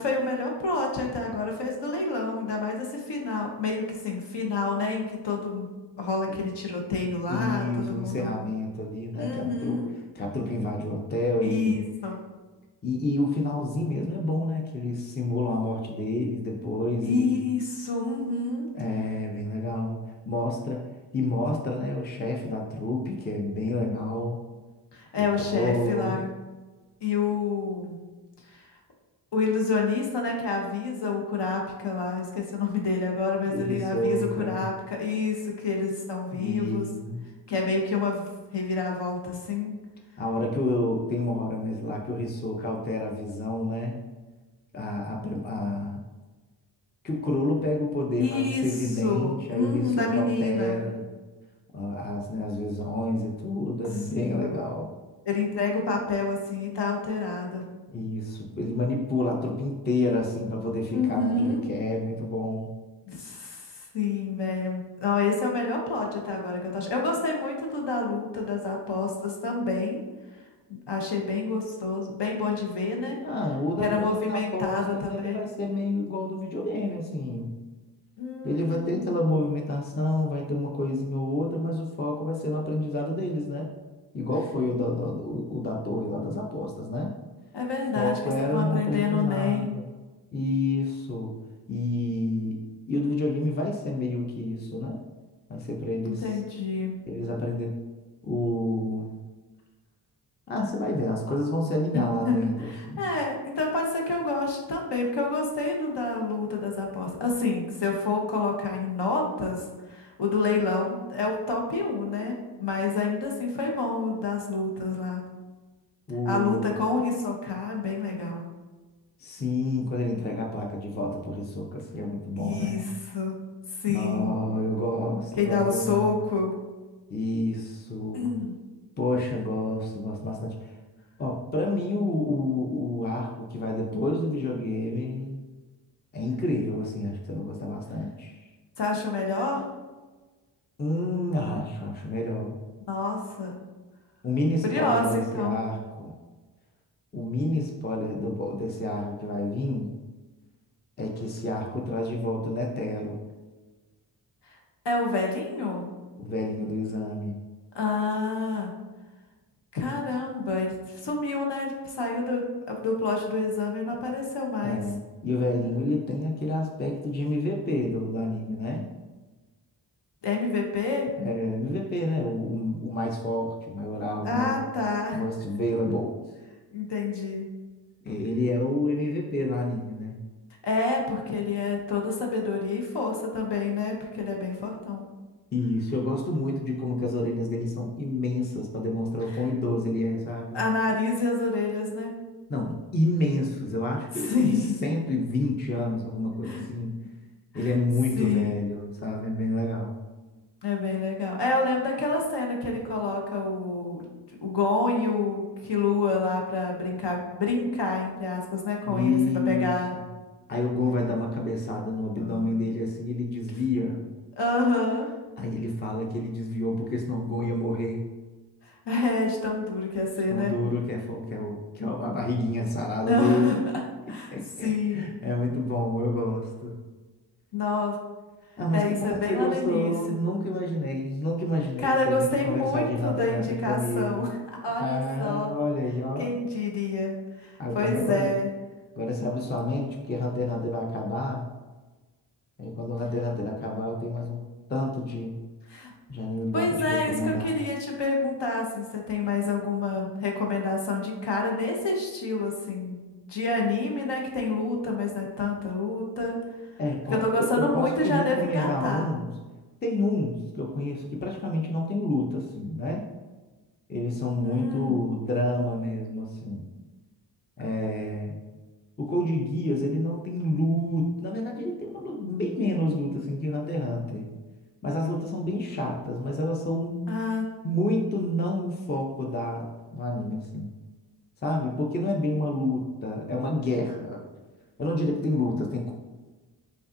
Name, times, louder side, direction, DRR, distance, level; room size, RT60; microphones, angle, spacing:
voice 1, 0.0-5.7 6.0-8.3 9.2-9.9 11.4-12.2 17.0-18.7 25.1-26.3 27.0-28.0 28.5-28.6 29.3-36.9 37.5-39.7 48.2-48.7 49.0-50.8 54.4-54.6 55.3-57.6 60.9-61.7 63.0-70.0 70.7-73.2 73.8-75.5 78.2-79.2 87.5-89.8 96.0-97.0 101.9-109.6 109.9-115.2 116.3-118.4 122.4-123.4 123.8-124.3 125.4-126.5 128.1-128.5 138.8-139.7 142.9-143.6 144.6-145.6 154.8-155.9 157.7-158.7 159.7-164.8 170.2-171.1 174.2-175.2 176.7-177.6 180.6-185.1 190.5-192.1 194.1-194.8 196.4-196.7 197.5-197.8 198.2-198.6 200.6-204.1 204.4-209.2 209.5-209.9 212.2-212.6 214.4-215.1 218.6-220.5 223.1-223.6 224.1-224.3 224.6-225.0 227.5-228.0 228.7-229.9 231.8-235.5 236.2-238.5 245.7-245.9 246.5-256.4 257.1-259.1 264.4-265.0 277.1-277.4, left 3 dB, 70° left, 1 dB, 0.9 m, -28 dB
voice 2, 7.3-9.8 10.1-11.8 12.8-17.4 18.7-20.8 21.1-24.4 25.4-26.2 33.5-34.6 36.3-37.2 40.2-44.0 44.7-46.0 47.0-51.0 51.7-54.9 57.9-62.7 73.2-77.5 78.4-83.7 84.1-87.1 88.0-89.9 90.3-91.3 91.7-92.6 92.9-95.0 95.5-96.2 97.1-97.7 98.2-99.2 100.5-103.1 116.1-116.7 119.2-122.8 123.9-126.2 127.1-128.2 129.0-130.7 131.2-135.4 136.1-138.5 140.8-142.6 144.2-146.2 147.1-149.9 151.0-153.2 156.2-157.4 164.6-168.9 171.2-174.6 175.1-176.2 178.0-180.2 185.5-190.6 192.5-194.5 194.8-196.9 197.5-199.9 208.9-210.0 210.5-214.0 215.4-218.1 220.3-223.6 224.3-226.8 228.6-234.3 234.8-236.4 237.6-238.3 239.0-241.5 242.6-244.4 244.7-245.3 246.1-247.5 256.8-259.3 259.8-263.0 263.9-266.7 267.6-268.4 269.0-274.3 274.8-277.1 277.6-280.7 281.4-284.2 284.8-285.9, left 2 dB, 25° left, 1 dB, 0.5 m, -29 dB
5.1 x 2.4 x 2.6 m, 1.2 s
wide cardioid pair, 115°, 43 cm